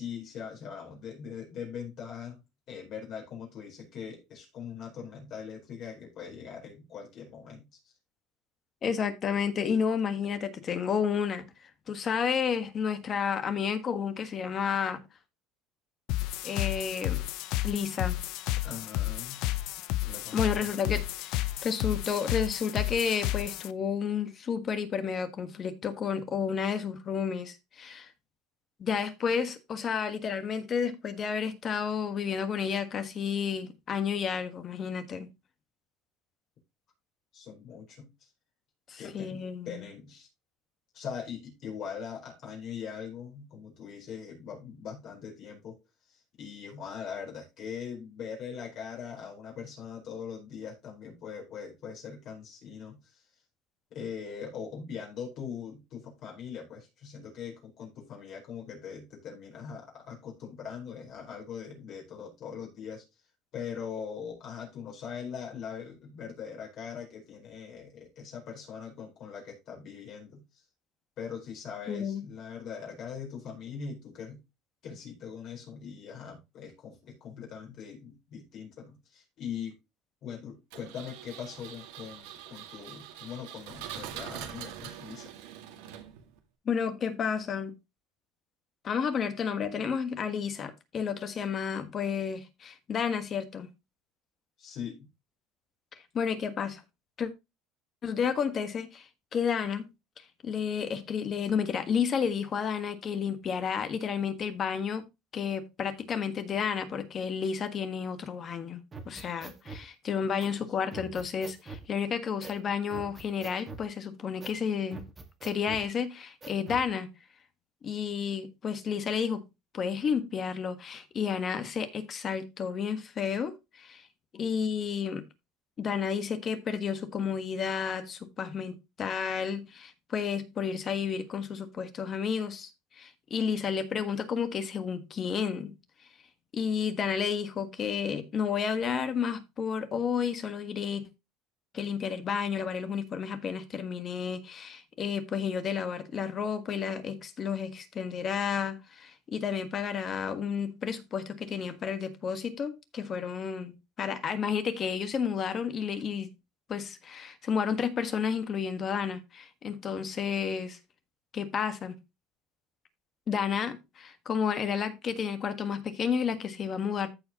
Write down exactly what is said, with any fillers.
Y si, ha- si hablamos de, de desventaja, es verdad, como tú dices, que es como una tormenta eléctrica que puede llegar en cualquier momento. Exactamente, y no, imagínate, te tengo una. Tú sabes, nuestra amiga en común que se llama eh, Lisa. Ajá, la Bueno, conozco. resulta que resultó, resulta que pues tuvo un súper hiper mega conflicto con o una de sus roomies. Ya después, o sea, literalmente después de haber estado viviendo con ella casi año y algo, imagínate. Son muchos que ten- Sí, tienen, o sea, i- igual a, a año y algo, como tú dices, ba- bastante tiempo. Y Juan, la verdad es que verle la cara a una persona todos los días también puede, puede, puede ser cansino. Eh, o obviando tu, tu fa- familia, pues yo siento que con, con tu familia como que te, te terminas a- a- acostumbrando, es a- algo de, de todo, todos los días, pero ajá, tú no sabes la, la verdadera cara que tiene esa persona con, con la que estás viviendo, pero si sabes sí. la verdadera cara de tu familia y tú que creciste con eso y ajá, es, com- es completamente di- distinto, ¿no? Y bueno, cuéntame qué pasó con, con, con tu, bueno, con nuestra amiga, con Lisa. Bueno, ¿qué pasa? Vamos a ponerte nombre. Tenemos a Lisa, el otro se llama, pues, Dana, ¿cierto? Sí, Bueno, ¿y qué pasa? Re- Resulta y acontece que Dana le escribe, no mentira, Lisa le dijo a Dana que limpiara literalmente el baño que prácticamente es de Dana, porque Lisa tiene otro baño. O sea, tiene un baño en su cuarto, entonces la única que usa el baño general, pues se supone que se, sería ese, eh, Dana. Y pues Lisa le dijo, puedes limpiarlo. Y Ana se exaltó bien feo. Y Dana dice que perdió su comodidad, su paz mental, pues por irse a vivir con sus supuestos amigos. Y Lisa le pregunta como que según quién. Y Dana le dijo que no voy a hablar más por hoy, solo diré que limpiar el baño, lavaré los uniformes apenas termine, eh, pues ellos de lavar la ropa y la ex- los extenderá y también pagará un presupuesto que tenía para el depósito, que fueron para, ah, imagínate que ellos se mudaron y, le, y pues se mudaron tres personas incluyendo a Dana. Entonces, ¿qué pasa? Dana, como era la que tenía el cuarto más pequeño y la que se iba a mudar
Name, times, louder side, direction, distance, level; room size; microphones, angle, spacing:
voice 1, 0.0-2.4 2.7-7.7 18.6-19.4 20.0-20.7 37.3-38.1 39.0-40.3 40.9-45.8 46.1-53.2 53.9-63.0 63.5-70.4 71.2-74.4 74.8-79.7 80.2-85.4 94.6-95.1 110.4-110.7, left 7 dB, 50° left, 4.4 m, -41 dB
voice 2, 8.8-11.5 11.9-15.0 16.4-17.2 17.6-18.2 20.3-28.1 28.8-35.3 38.9-39.9 71.9-72.3 86.6-87.7 88.8-93.7 96.1-96.8 97.2-97.3 98.0-99.9 100.4-105.1 105.3-108.8 109.0-115.0 115.4-117.1 117.8-119.4 119.7-124.1 124.4-125.3 125.8-132.7 133.0-135.8 136.5-141.1 141.7-156.3 156.7-160.8 161.3-161.9 163.3-167.1, left 7 dB, 30° left, 1.4 m, -31 dB
sound 1, 16.1-23.7, left 15 dB, 65° left, 0.6 m, -32 dB
Engine, 80.7-86.4, right 10 dB, 85° right, 1.9 m, -44 dB
sound 2, 108.9-109.8 110.4-110.5 110.9-111.9 112.4-112.6 112.9-113.9 114.4-114.6 114.9-115.9 116.4-116.9, right 4 dB, 20° right, 1.7 m, -43 dB
14.5 x 4.9 x 2.9 m
cardioid pair, 145°, 0 cm